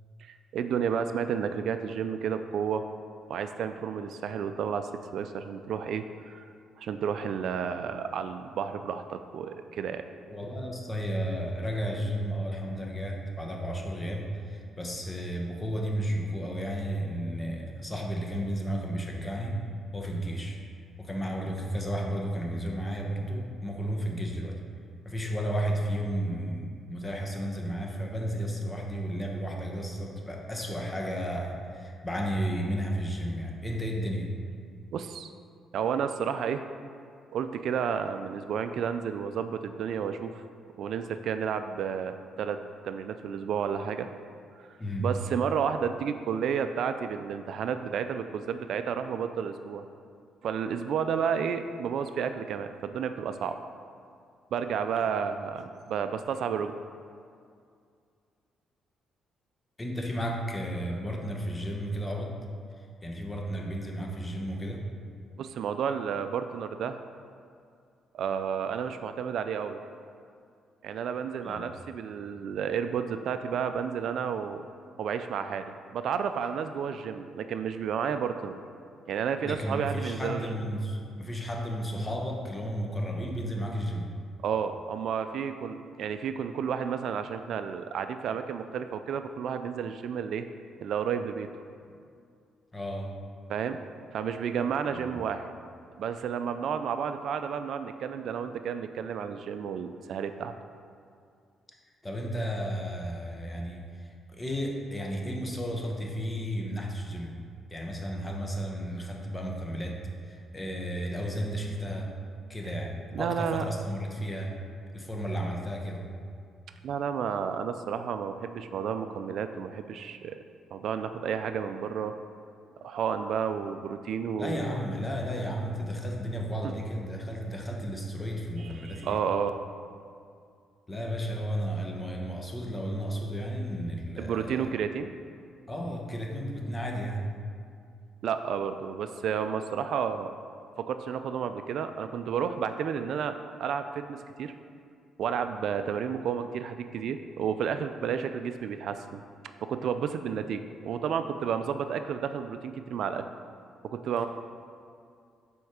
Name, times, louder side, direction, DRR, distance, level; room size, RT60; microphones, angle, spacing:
voice 1, 0.2-2.8 3.3-6.5 6.8-10.0 34.9-35.3 35.7-36.6 37.3-40.4 40.8-42.6 42.8-44.1 45.0-49.8 50.4-53.6 54.5-56.7 65.4-67.0 68.1-69.8 70.8-74.6 75.0-75.6 75.9-78.6 79.1-80.5 84.4-90.5 90.8-91.6 93.5-93.8 94.1-95.5 96.0-100.5 113.1-113.7 116.8-120.4 120.7-122.2 122.8-124.8 126.6-126.7 128.6-129.5 134.2-135.1 138.2-140.3 140.9-144.5 145.2-149.2 149.6-153.2 153.8-154.3, right 7 dB, 70° right, 9 dB, 0.3 m, -31 dB
voice 2, 10.3-19.6 19.9-20.6 21.0-24.6 25.0-34.3 44.8-45.1 59.8-62.4 63.0-64.9 71.4-71.6 79.4-84.1 92.7-93.1 94.8-95.1 102.0-107.4 107.7-112.1 112.5-114.6 114.9-116.1 124.4-129.2 130.9-134.7 135.7-137.3, equal, 20° left, 1 dB, 1.0 m, -33 dB
7.0 x 4.4 x 4.8 m, 2.3 s
cardioid pair, 90°, 0 cm